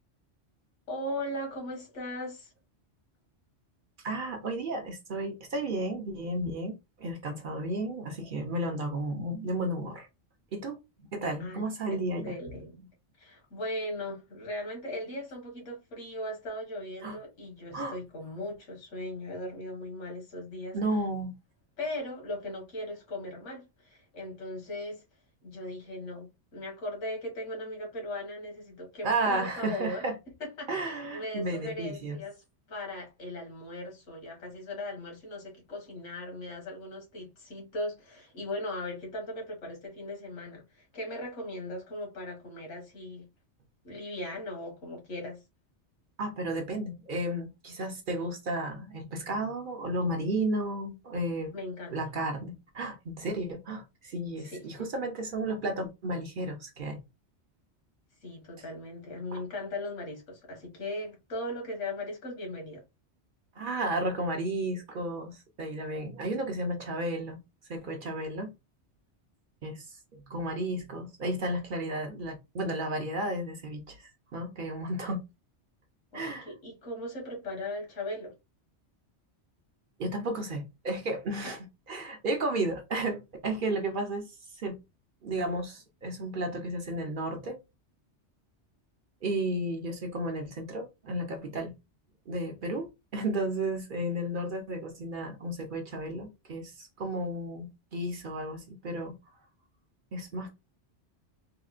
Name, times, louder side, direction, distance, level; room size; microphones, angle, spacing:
voice 1, 0.9-2.5 11.4-12.8 13.2-20.8 21.8-25.0 25.4-30.0 30.4-32.3 32.7-43.3 43.8-45.4 51.5-52.1 54.4-54.9 58.2-62.8 76.1-78.3 81.4-81.5, left 1 dB, 85° left, 1.6 m, -38 dB
voice 2, 4.0-10.1 10.5-10.8 11.1-12.3 17.0-17.2 17.7-18.0 20.7-21.3 29.0-30.2 30.7-32.2 46.2-51.5 51.9-57.0 59.3-59.4 63.6-67.4 67.7-68.5 69.6-75.2 76.1-76.5 80.0-81.6 81.9-84.8 85.2-87.6 89.2-91.7 92.3-99.2 100.1-100.5, right 1 dB, 55° right, 0.7 m, -33 dB
3.6 x 2.1 x 2.4 m
omnidirectional pair, 1.2 m